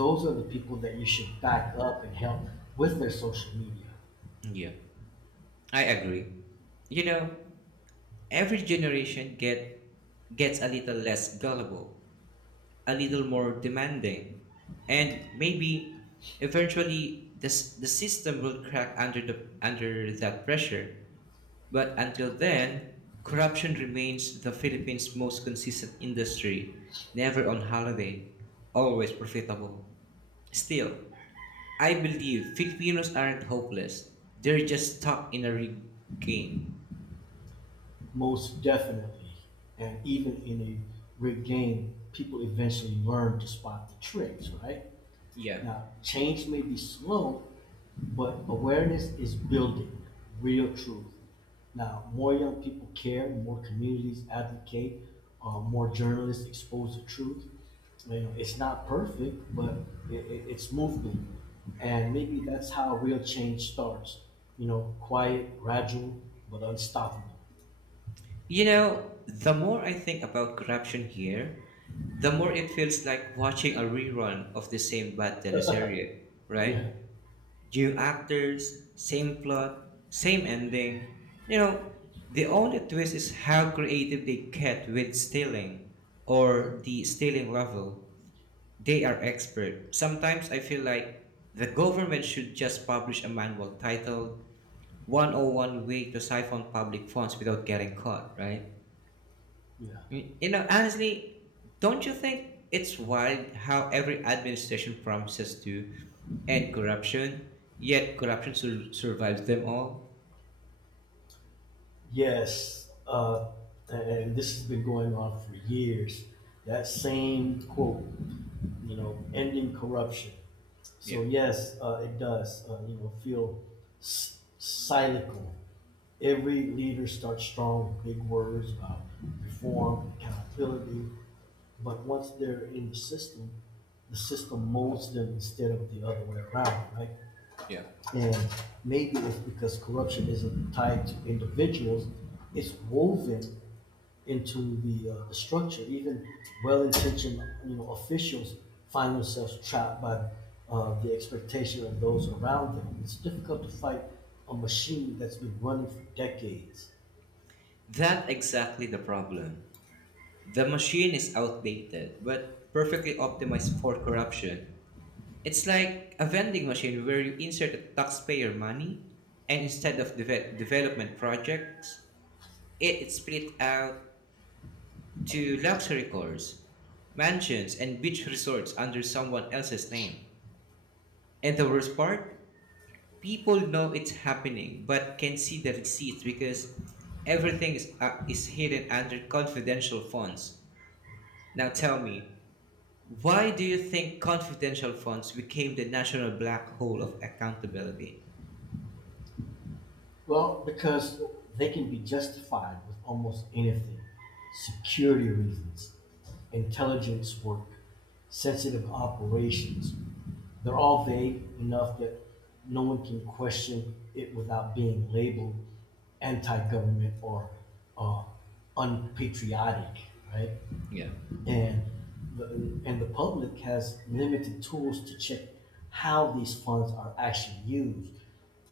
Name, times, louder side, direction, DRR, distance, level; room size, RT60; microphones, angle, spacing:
voice 1, 0.0-2.5 2.8-3.7 16.2-16.3 24.6-24.7 26.9-27.1 36.2-36.7 38.1-39.1 39.8-40.8 41.2-41.8 42.1-44.8 45.6-47.4 48.0-49.9 50.4-51.0 51.7-54.9 55.4-57.4 58.1-59.8 60.0-61.2 61.8-64.1 64.6-64.8 65.1-66.1 66.5-67.1 71.9-72.3 75.5-75.9 76.6-76.9 99.8-100.0 106.3-106.6 112.1-113.4 113.9-116.2 116.7-120.3 121.0-123.5 124.0-124.3 124.6-125.5 126.2-131.1 131.8-133.5 134.1-137.1 137.6-137.7 138.1-142.1 142.5-143.5 144.3-146.2 146.6-148.5 148.9-150.2 150.7-154.0 154.5-155.9 156.2-156.6 163.4-163.8 175.2-175.3 179.9-180.1 188.2-188.4 199.7-199.8 200.3-202.8 203.1-204.0 204.5-205.9 206.3-207.6 208.3-210.4 210.6-212.1 212.7-213.8 214.1-215.5 216.2-217.4 218.0-218.2 218.8-219.9 220.3-220.5 221.5-225.4 225.9-228.0, left 1 dB, 25° left, 6 dB, 0.6 m, -31 dB
voice 2, 4.4-4.7 5.7-6.3 6.9-7.3 8.3-9.6 10.3-11.9 12.9-14.3 14.9-16.0 16.4-17.1 17.4-19.3 19.6-20.9 21.7-22.8 23.2-26.6 27.1-28.2 28.7-29.8 30.5-34.0 34.4-35.8 36.2-36.5 45.4-45.6 68.5-69.0 69.3-71.5 72.1-76.0 76.5-76.7 77.7-78.7 79.0-79.7 80.1-81.1 81.4-81.8 82.3-85.8 86.3-87.9 88.9-91.0 91.5-94.3 95.1-98.6 100.1-101.2 101.8-102.4 102.7-106.0 106.5-107.4 107.8-110.0 121.1-121.2 137.7-137.8 146.6-146.7 157.9-159.6 160.2-162.4 162.7-164.6 165.4-165.9 166.2-167.7 168.0-169.0 169.5-172.0 172.8-173.9 175.3-176.5 177.1-180.1 181.4-182.2 183.2-186.6 187.3-190.5 191.0-192.2 193.1-198.1 204.2-204.9 220.9-221.1 224.2-224.3, right 3 dB, 45° right, 7 dB, 0.6 m, -30 dB
7.9 x 6.1 x 3.4 m, 0.69 s
head